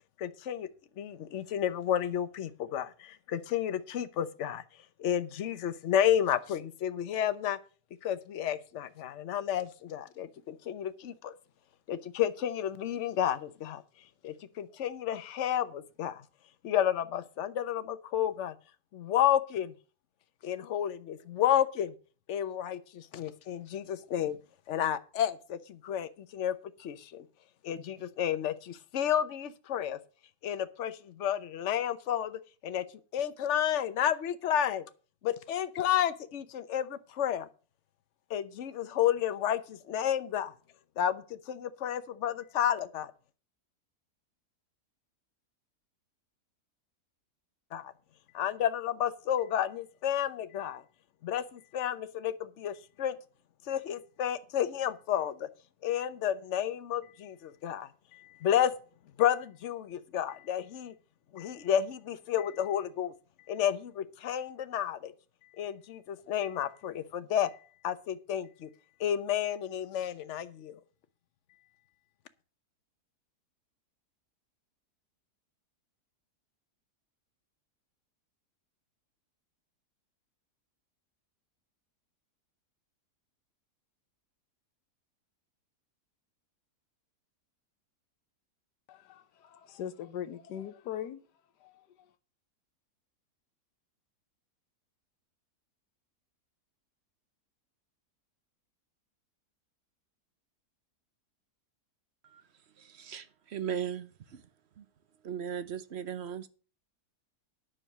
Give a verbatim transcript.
Continue leading each and every one of your people, God. Continue to keep us, God. In Jesus' name, I pray. You say we have not because we ask not, God. And I'm asking, God, that you continue to keep us, that you continue to lead and guide us, God, that you continue to have us, God. You got to God, walking in holiness, walking in righteousness, in Jesus' name. And I ask that you grant each and every petition, in Jesus' name, that you seal these prayers in the precious blood of the Lamb, Father, and that you incline, not recline, but incline to each and every prayer. In Jesus' holy and righteous name, God. God, we continue praying for Brother Tyler, God. God. And soul, God, and his family, God. Bless his family so they could be a strength to his to him, Father. In the name of Jesus, God. Bless Brother Julius, God, that he, he that he be filled with the Holy Ghost and that he retain the knowledge. In Jesus' name I pray. For that, I say thank you. Amen and amen, and I yield. Sister Brittany, can you pray? Amen. Amen. I just made it home.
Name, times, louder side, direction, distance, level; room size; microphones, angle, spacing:
voice 1, 0.2-0.7 1.0-4.6 5.0-7.6 8.0-11.3 11.9-16.2 16.6-18.6 18.9-19.7 20.4-21.9 22.3-24.4 24.7-27.3 27.6-30.0 30.4-32.8 33.1-34.8 35.2-37.5 38.3-40.5 41.0-43.1 47.7-47.9 48.3-50.8 51.2-53.2 53.6-55.5 55.8-58.7 59.2-60.9 61.3-63.1 63.5-65.1 65.6-67.6 67.8-68.7 69.0-70.8, left 10 dB, 55° left, 1.0 m, -31 dB
voice 2, 88.9-91.2 91.6-92.1, left 10 dB, 90° left, 1.4 m, -41 dB
voice 3, 102.8-104.4 104.8-104.9 105.2-106.5, right 8 dB, 50° right, 0.9 m, -37 dB
10.0 x 6.5 x 7.2 m
omnidirectional pair, 1.7 m